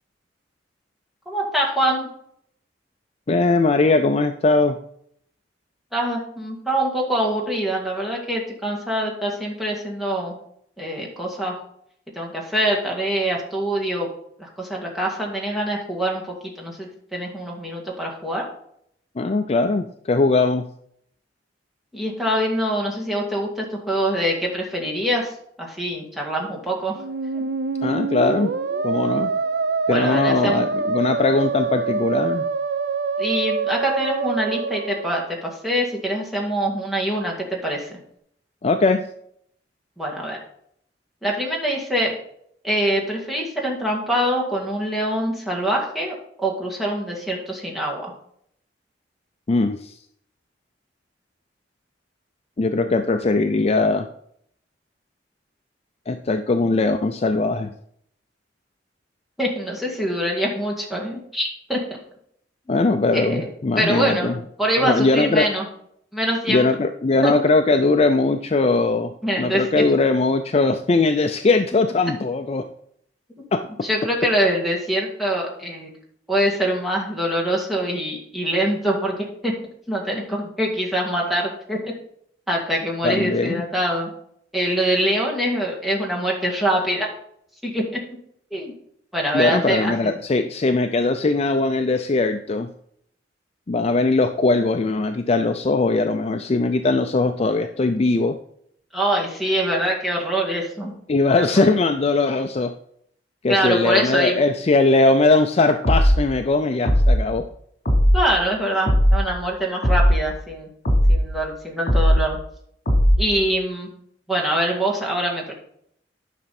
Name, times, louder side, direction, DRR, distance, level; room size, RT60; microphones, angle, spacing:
voice 1, 1.3-2.1 5.9-10.3 10.8-11.6 12.2-14.1 14.4-18.5 21.9-25.3 25.6-27.0 27.3-27.4 29.9-30.6 33.2-38.0 40.0-40.4 41.2-42.1 42.6-48.1 59.4-62.0 62.7-62.8 63.1-63.5 63.8-64.3 64.6-65.7 66.1-66.7 67.2-67.5 69.2-69.8 73.8-75.9 76.3-79.5 79.9-81.9 82.5-84.1 84.5-87.1 87.6-88.0 88.5-88.7 89.1-90.1 98.9-100.9 101.4-101.6 103.5-104.4 108.1-110.7 111.1-112.4 113.2-113.9 114.3-115.5, right 1 dB, ahead, -3 dB, 2.1 m, -24 dB
voice 2, 3.3-4.8 19.2-20.6 27.8-28.5 28.8-29.3 29.9-32.5 38.6-39.1 49.5-49.9 52.6-54.1 56.1-57.7 62.7-64.3 64.8-65.5 66.5-69.1 69.4-72.6 73.5-73.7 83.0-83.6 89.3-92.7 93.7-98.4 101.1-102.7 103.4-107.4, left 3 dB, 35° left, 7 dB, 0.4 m, -20 dB
Musical instrument, 26.9-35.7, right 4 dB, 60° right, 0.5 m, -25 dB
sound 1, 105.8-106.2 106.8-107.2 107.8-108.2 108.8-109.2 109.8-110.2 110.8-111.2 111.9-112.3 112.9-113.3, equal, 50° left, 3.5 m, -16 dB
11.0 x 5.9 x 4.2 m, 0.68 s
head